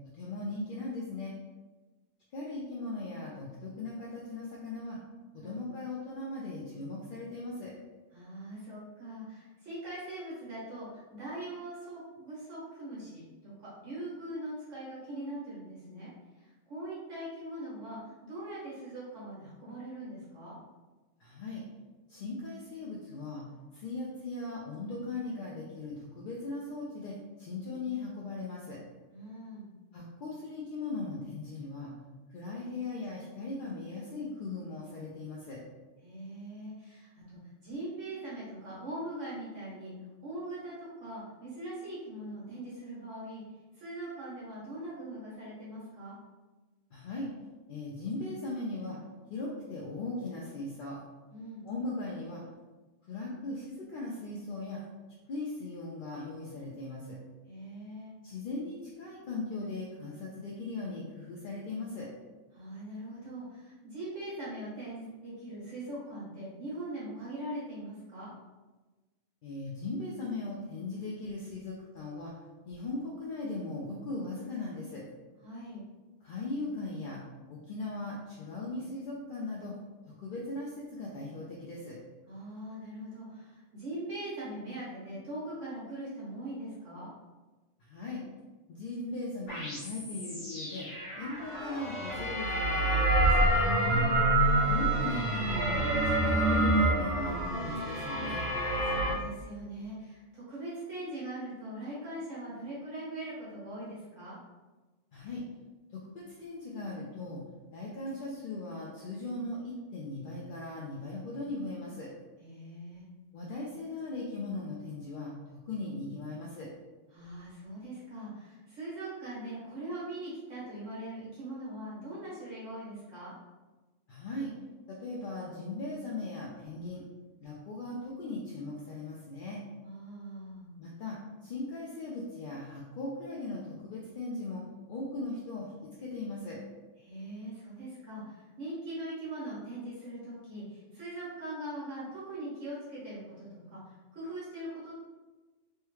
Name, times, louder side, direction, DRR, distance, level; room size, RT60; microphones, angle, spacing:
voice 1, 0.1-1.3 2.3-5.0 5.3-7.7 21.2-21.6 22.1-23.4 23.7-28.8 29.9-31.9 32.3-35.6 46.9-47.3 47.7-49.0 49.3-51.0 51.6-52.4 53.1-54.8 55.3-57.2 58.2-62.1 69.4-72.3 72.7-75.0 76.2-77.2 77.5-79.7 80.1-82.0 87.8-88.2 88.7-90.9 91.1-93.5 94.7-98.4 105.1-105.4 105.9-107.4 107.7-112.1 113.3-115.3 115.6-116.7 124.1-124.5 124.9-127.0 127.4-129.6 130.8-134.6 134.9-136.6, left 2 dB, 60° left, -4 dB, 0.5 m, -38 dB
voice 2, 8.1-16.1 16.4-20.6 29.1-29.7 36.0-39.9 40.2-43.4 43.8-46.2 51.3-51.6 57.5-58.1 62.5-68.3 75.4-75.8 82.3-87.1 93.8-94.4 98.9-104.4 112.4-113.0 117.1-123.3 129.8-130.7 137.0-144.9, right 1 dB, 70° right, -8 dB, 1.3 m, -41 dB
sound 1, 89.5-99.1, right 1 dB, 85° left, 1.6 m, -28 dB
3.4 x 2.1 x 3.0 m, 1.2 s
omnidirectional pair, 1.3 m